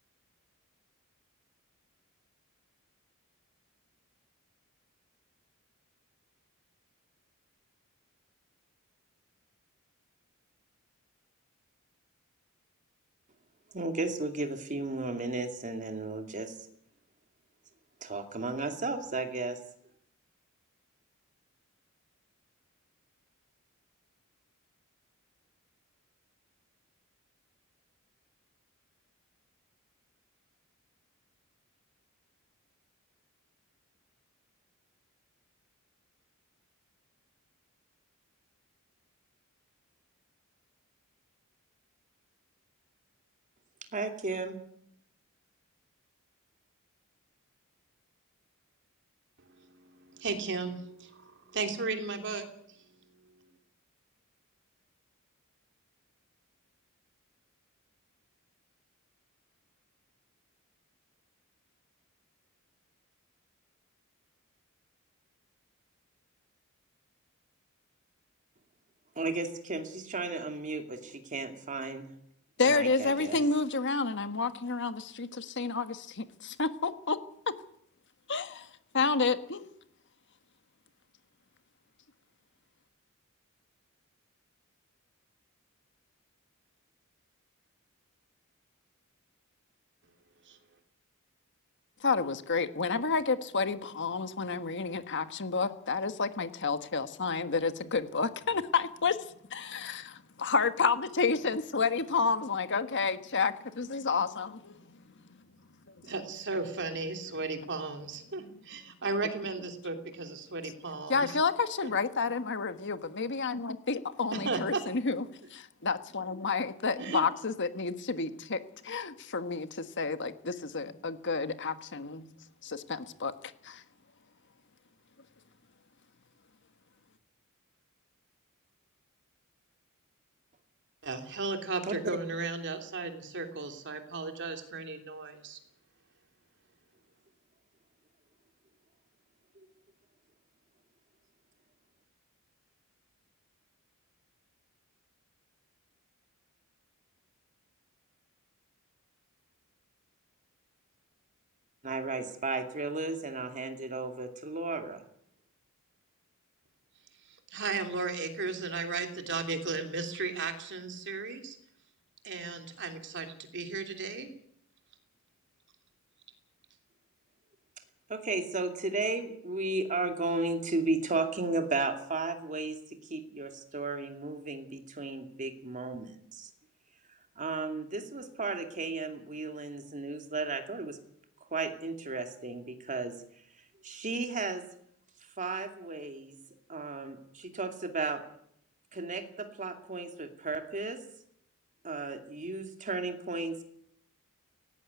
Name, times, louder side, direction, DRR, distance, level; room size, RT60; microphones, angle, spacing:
voice 1, 13.7-16.5 18.0-19.6 43.9-44.6 69.2-72.1 72.6-73.4 131.9-132.0 139.6-139.7 151.8-155.0 168.1-172.8 173.1-176.5 177.4-181.0 181.5-183.2 183.8-184.6 185.4-186.4 186.7-188.2 188.9-191.0 191.8-193.6, right 3 dB, 35° right, 6 dB, 2.6 m, -34 dB
voice 2, 49.6-52.5 90.4-90.6 106.0-111.4 111.8-111.9 114.3-114.8 117.0-117.2 120.8-120.9 131.0-135.6 157.5-161.6 162.2-164.3, right 3 dB, 60° right, 6 dB, 3.0 m, -35 dB
voice 3, 72.6-77.2 77.5-77.6 78.3-78.6 78.9-79.7 92.0-99.1 99.5-100.1 100.4-104.7 111.1-115.2 115.5-118.6 118.8-119.7 120.0-122.2 122.6-123.3 123.7-123.8, left 4 dB, 60° left, 10 dB, 1.4 m, -30 dB
18.0 x 16.5 x 9.6 m, 0.70 s
head